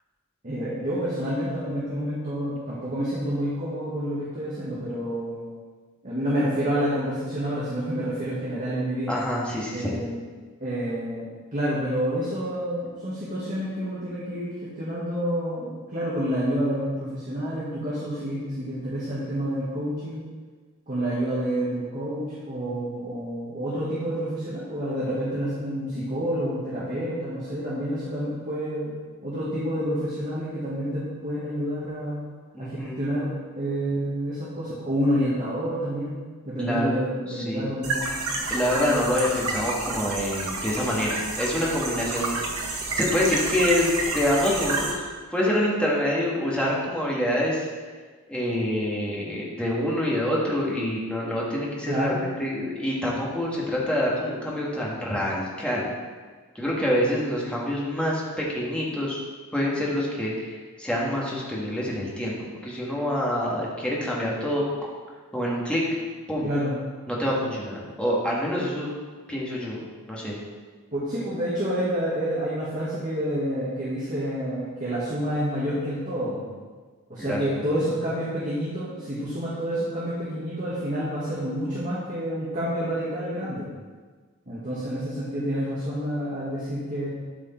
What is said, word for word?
Eh, yo personalmente en este momento tampoco me siento muy cómodo con lo que estoy haciendo, pero eh, no me refiero a la conversación ahora, sino que me refiero en general en mi vida. Ajá, sí, sí, sí. Eh, eh, claro, pero eso son situaciones que uno tiene que ir gestionando, claro, con la ayuda de un profesional. En tu caso, si, si te interesa el tema del coaching, con la ayuda de, de un coach o, o otro tipo de profesional, pues de repente una- un psicólogo, un terapeuta, no sé, también eso también puede, otro tipo de profesionales que también te pueden ayudar a, a Ujú. gestionar eh, esas cosas, o un orientador también, dependiendo Claro, de- del lugar sí. donde... La verdad no lo había pensado como de, de esa manera. Es una combinación. Se puede decir que es de ambos mundos. Puede ser un intermedio, usar como habilidades eh, de uno y de otro y no, no tiene que ser Claro, realmente, y tampoco se trata de dar como un cambio tan radical. Yo creo que a veces los cambios más pequeñitos pueden ser los que sean más sostenibles en el tiempo, porque si uno va- quiere cambiar todo como en un clic, ¡pum!, claro. no te va a funcionar. O al menos eso pienso yo, no sé. Pues sí, pues de hecho es la- es- hay una frase que, que dice que la suma es mayor que el todo, pues. O sea que Exacto. todos esos cambios pequeñitos, si tú sumas todos esos cambios pequeñitos, al final va a ser mucho más que un cambio radical grande. Entonces, en ese sentido tienes razón a- al decir que,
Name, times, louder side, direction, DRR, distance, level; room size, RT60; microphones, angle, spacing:
voice 1, 0.4-5.4 6.0-9.1 9.7-10.2 10.6-20.2 20.9-28.9 29.2-32.2 32.6-33.3 33.6-36.2 36.5-38.2 51.9-52.2 66.4-66.8 70.9-76.5 77.1-83.7 84.5-87.1, equal, 35° right, -9 dB, 1.9 m, -28 dB
voice 2, 9.1-10.0 32.5-33.1 36.6-36.9 37.3-37.7 38.5-42.4 43.0-45.0 45.3-47.7 48.3-55.9 56.6-59.2 59.5-62.3 62.6-64.6 65.3-65.8 66.3-66.5 67.1-68.9 69.3-69.8 70.1-70.4 77.2-77.4, left 1 dB, 5° left, -5 dB, 1.8 m, -26 dB
sound 1, 37.8-44.9, right 3 dB, 85° right, 1.4 m, -29 dB
12.5 x 4.9 x 4.4 m, 1.4 s
head